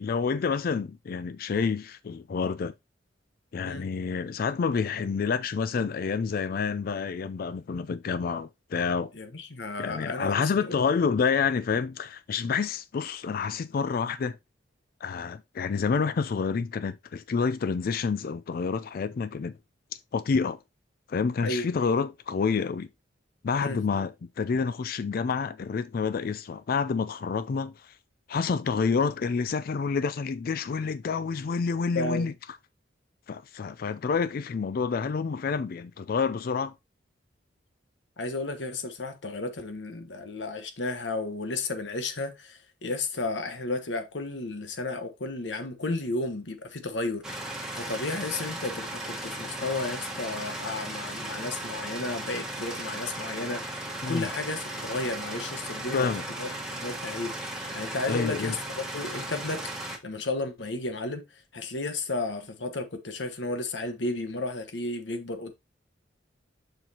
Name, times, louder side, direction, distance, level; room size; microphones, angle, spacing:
voice 1, 0.0-2.7 3.5-9.1 9.8-14.4 15.0-19.5 20.1-20.6 21.1-22.9 23.4-27.7 28.3-32.3 33.3-36.7 54.0-54.3 55.9-56.3 58.1-58.6, left 5 dB, 55° left, 0.4 m, -28 dB
voice 2, 9.1-10.8 21.4-21.7 23.6-23.8 31.9-32.3 38.2-47.2 47.8-56.1 56.4-57.3 57.7-61.2 61.5-65.5, left 2 dB, 85° left, 1.3 m, -33 dB
sound 1, 47.2-60.0, right 1 dB, 5° right, 1.3 m, -36 dB
6.9 x 5.9 x 2.9 m
head